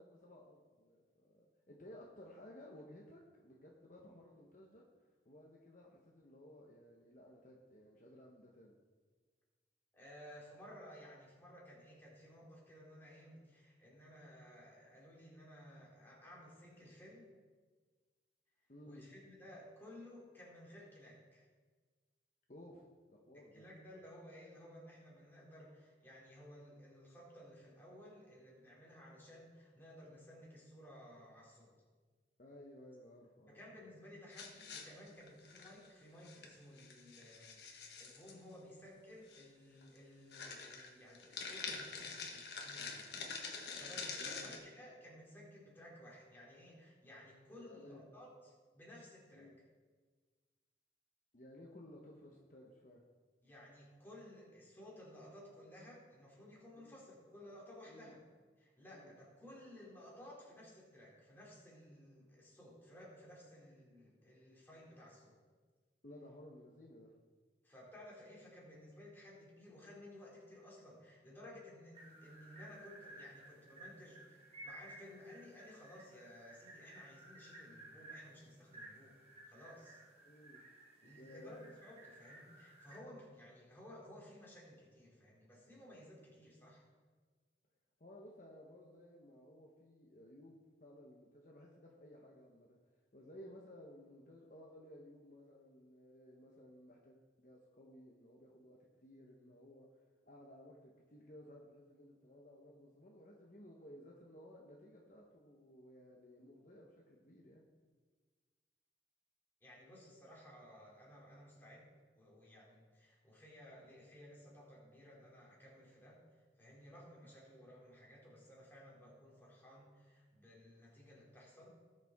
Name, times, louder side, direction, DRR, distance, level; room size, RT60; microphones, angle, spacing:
voice 1, 0.0-4.9 5.2-8.8 18.7-19.0 22.5-23.7 32.4-33.6 44.1-44.6 47.6-48.0 49.3-49.6 51.3-53.1 56.7-57.0 57.9-58.2 58.9-59.1 66.0-67.1 80.2-80.6 81.0-81.7 88.0-92.8 93.1-107.7, left 1 dB, 45° left, -1 dB, 1.1 m, -57 dB
voice 2, 9.9-17.3 18.8-21.5 23.3-31.7 33.5-49.5 53.4-58.2 58.6-65.4 67.6-79.1 79.5-80.0 81.0-86.8 109.6-111.9 112.1-116.2 116.6-121.7, left 1 dB, 10° left, -5 dB, 2.9 m, -56 dB
sound 1, 34.3-35.9 36.2-36.5 36.8-38.4 39.3-39.4 39.8-40.0 40.3-44.6, left 5 dB, 70° left, 1.5 m, -46 dB
sound 2, 71.9-83.0, right 1 dB, 35° right, 1.9 m, -57 dB
18.0 x 6.8 x 3.7 m, 1.4 s
head